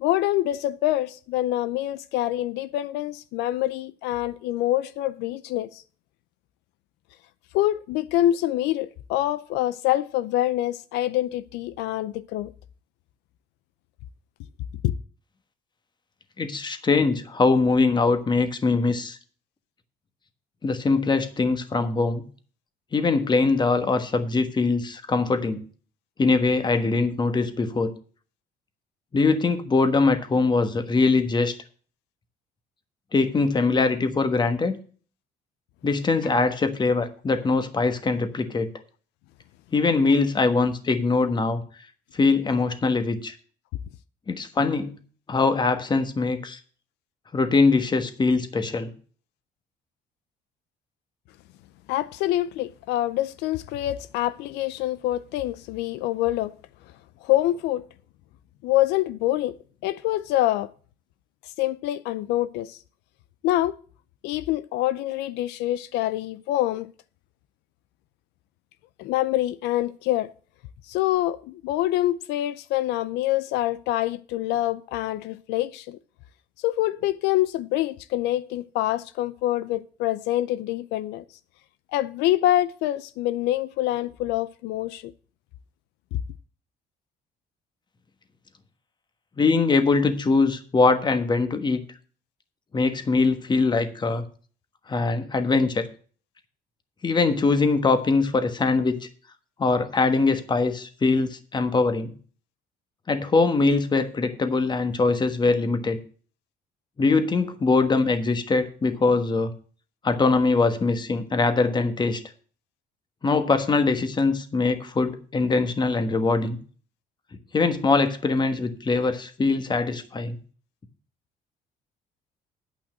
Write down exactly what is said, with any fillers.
Boredom disappears when uh, meals carry independence, memory, and emotional richness. Food becomes a mirror of uh, self awareness, identity, and the growth. It's strange how moving out makes me miss the simplest things from home. Even plain dal or sabji feels comforting in a way I didn't notice before. Do you think boredom at home was really just taking familiarity for granted? Distance adds a flavor that no spice can replicate. Even meals I once ignored now feel emotionally rich. It's funny how absence makes routine dishes feel special. Absolutely. Uh, distance creates application for things we overlooked. Home food wasn't boring, it was uh, simply unnoticed. Now, even ordinary dishes carry warmth, memory, and care. So, boredom fades when our meals are tied to love and reflection. So, food becomes a bridge connecting past comfort with present independence. Every bite feels meaningful and full of emotion. Being able to choose what and when to eat makes meal feel like uh, an adventure. Even choosing toppings for a sandwich or adding a spice feels empowering. At home, meals were predictable and choices were limited. Do you think boredom existed because uh, autonomy was missing rather than taste? Now, personal decisions make food intentional and rewarding. Even small experiments with flavors feel satisfying.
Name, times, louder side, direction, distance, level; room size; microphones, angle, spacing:
voice 1, 0.0-5.8 7.5-12.5 14.8-14.9 51.9-56.5 57.2-57.8 58.6-59.6 59.8-60.7 61.6-62.8 63.4-63.8 64.2-66.9 69.0-70.3 70.9-76.0 76.6-81.2 81.9-85.1 86.1-86.2, left 14 dB, 90° left, 0.5 m, -25 dB
voice 2, 16.4-19.2 20.6-22.2 22.9-25.6 26.2-27.9 29.1-31.6 33.1-34.8 35.8-38.7 39.7-41.6 42.1-43.3 44.3-44.9 45.3-46.6 47.3-48.9 89.4-91.8 92.7-94.2 94.9-95.8 97.0-99.1 99.6-102.1 103.1-106.0 107.0-109.5 110.0-112.2 113.2-116.6 117.5-120.4, left 3 dB, 25° left, 1.3 m, -22 dB
9.1 x 5.6 x 7.5 m
cardioid pair, 110°, 17 cm